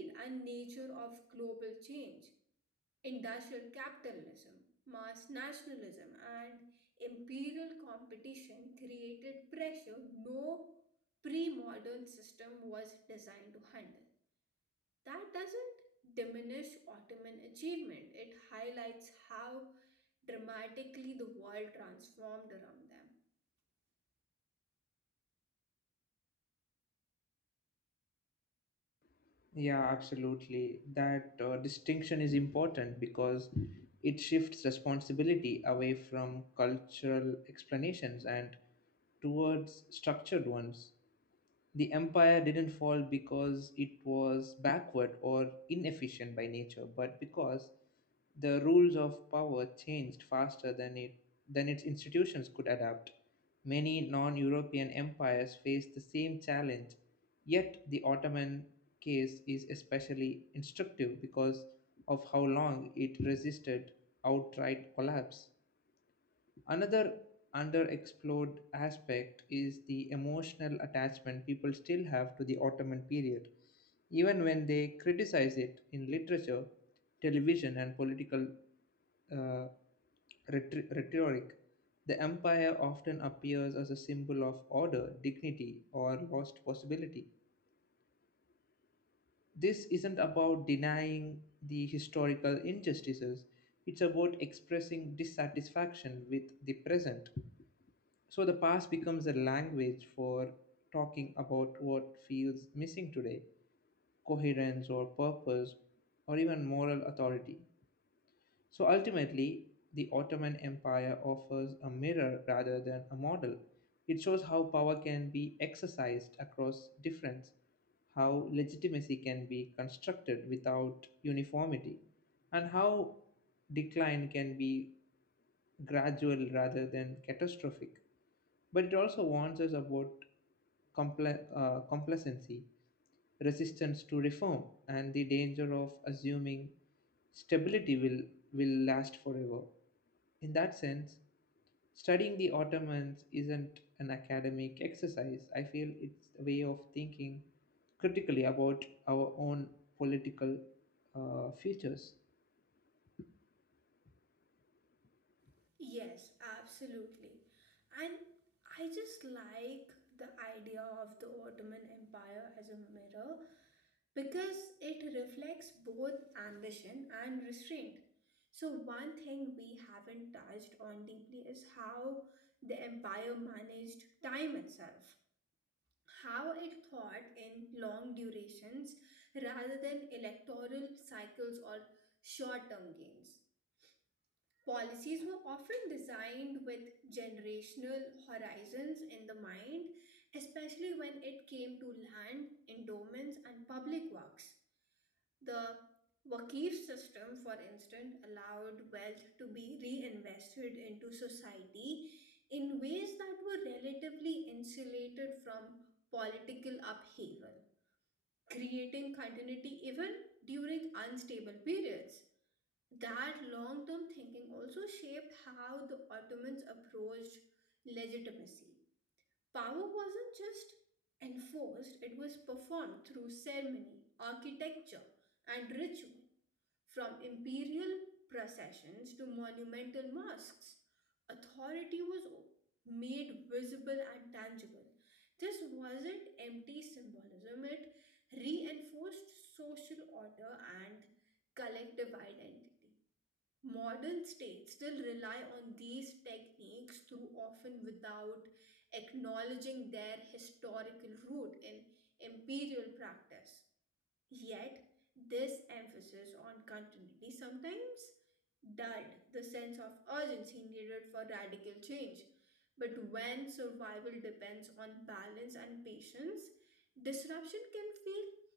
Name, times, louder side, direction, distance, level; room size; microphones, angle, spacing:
voice 1, 0.0-2.3 3.0-6.6 7.0-10.7 11.2-14.0 15.1-15.8 16.0-19.7 20.2-23.1 155.8-158.2 158.6-163.7 164.2-168.0 168.5-175.1 176.1-181.9 182.2-183.4 183.8-183.9 184.7-194.5 195.4-195.8 196.2-205.8 206.1-207.5 208.5-212.2 212.9-217.4 217.8-218.8 219.5-220.7 221.2-225.1 225.5-226.3 226.9-230.7 231.3-232.5 232.9-241.1 241.6-242.9 243.6-251.8 252.2-253.6 254.3-254.8 255.2-258.1 258.6-262.2 262.8-268.4, right 1 dB, 50° right, 1.9 m, -46 dB
voice 2, 29.5-33.7 34.0-38.5 39.2-40.9 41.7-47.7 48.4-51.1 51.5-53.0 53.6-56.9 57.5-58.6 59.0-61.6 62.1-63.9 64.2-65.5 66.7-67.2 67.5-73.5 74.1-76.7 77.2-78.6 79.3-79.7 80.5-81.5 82.1-87.3 89.5-93.4 93.9-97.2 98.3-100.6 100.9-103.5 104.3-105.8 106.3-107.7 108.7-109.6 109.9-113.6 114.1-117.4 118.2-121.0 121.2-122.0 122.5-123.2 123.7-124.9 125.8-127.9 128.7-130.2 130.9-132.6 133.4-136.7 137.5-139.7 140.4-141.1 142.0-143.7 144.0-147.4 148.0-149.7 150.0-150.7 151.1-152.1, left 3 dB, 45° left, 0.6 m, -35 dB
14.5 x 6.1 x 4.0 m
head